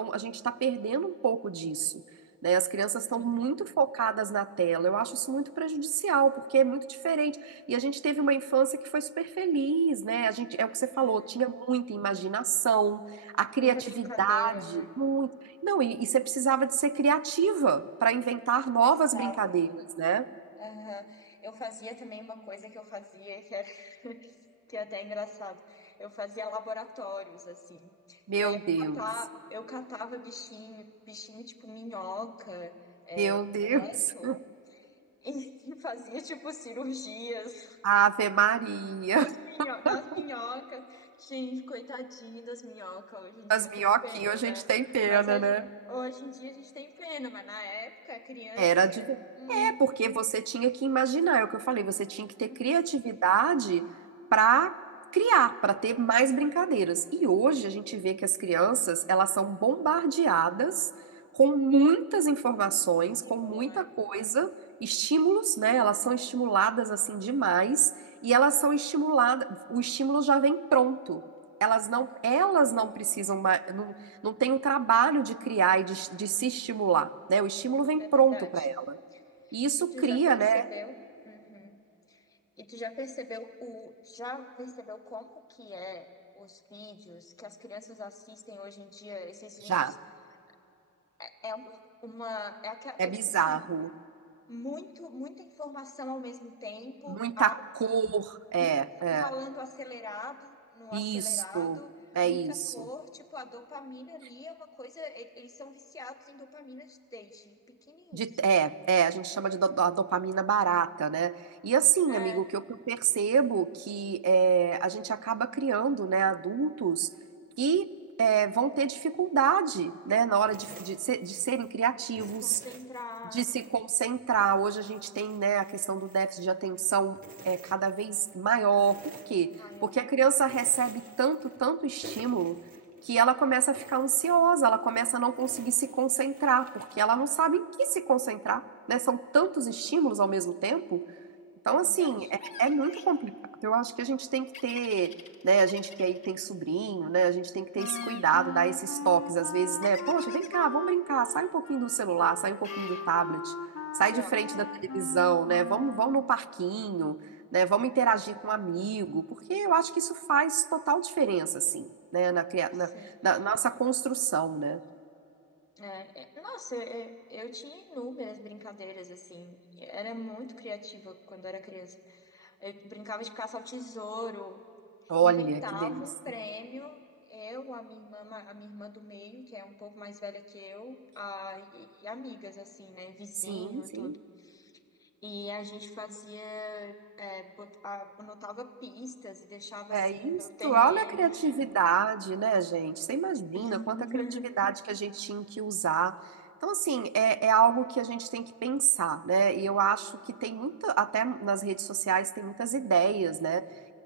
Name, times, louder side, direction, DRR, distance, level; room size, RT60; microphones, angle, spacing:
voice 1, 0.0-1.9 2.4-15.3 15.6-19.7 20.0-20.3 28.3-29.0 33.2-33.9 34.2-34.4 37.8-39.3 39.9-40.2 43.5-45.6 48.6-49.2 49.5-53.9 54.3-54.7 55.1-60.8 61.3-64.5 64.8-67.9 68.2-71.2 71.6-74.0 74.2-79.0 79.5-80.6 89.7-90.0 93.0-93.9 97.1-97.5 97.8-99.3 100.9-101.8 102.1-102.9 108.1-111.4 111.6-117.1 117.6-117.9 118.2-122.6 123.3-127.2 127.5-129.5 129.8-132.6 133.1-141.1 141.7-143.3 143.6-145.1 145.4-153.5 154.0-154.7 154.9-157.2 157.5-162.9 163.2-164.8 175.1-175.9 183.5-184.2 189.9-194.2 194.6-196.2 196.6-203.7, right 7 dB, 75° right, 17 dB, 0.5 m, -26 dB
voice 2, 11.0-11.3 13.6-14.9 18.8-19.6 20.6-24.3 24.7-32.7 33.1-34.3 34.8-34.9 35.2-37.8 39.1-44.7 45.0-45.6 45.9-49.8 52.4-52.8 63.2-63.9 78.0-78.7 79.1-79.2 79.5-80.9 81.2-81.8 82.1-82.2 82.6-89.9 91.2-93.2 93.4-93.8 94.5-97.6 98.5-98.9 99.2-101.9 102.2-108.3 112.1-112.4 122.4-123.8 129.6-130.0 141.7-142.3 154.1-154.7 162.9-163.2 165.8-174.6 175.2-177.0 177.3-184.7 185.0-191.4 193.5-194.5, left 2 dB, 15° left, 7 dB, 0.9 m, -42 dB
sound 1, 120.5-121.8 122.2-123.7 124.1-126.8 127.2-128.4 128.7-130.0 130.4-131.8 132.0-133.3 133.7-137.2, right 3 dB, 40° right, 0.9 m, -50 dB
sound 2, 142.4-143.2 144.5-146.3 147.8-148.3 149.8-150.7 152.6-153.1, left 6 dB, 30° left, 1.2 m, -45 dB
Wind instrument woodwind instrument, 147.8-156.4, left 5 dB, 60° left, 0.7 m, -38 dB
26.5 x 16.5 x 8.1 m, 3.0 s
head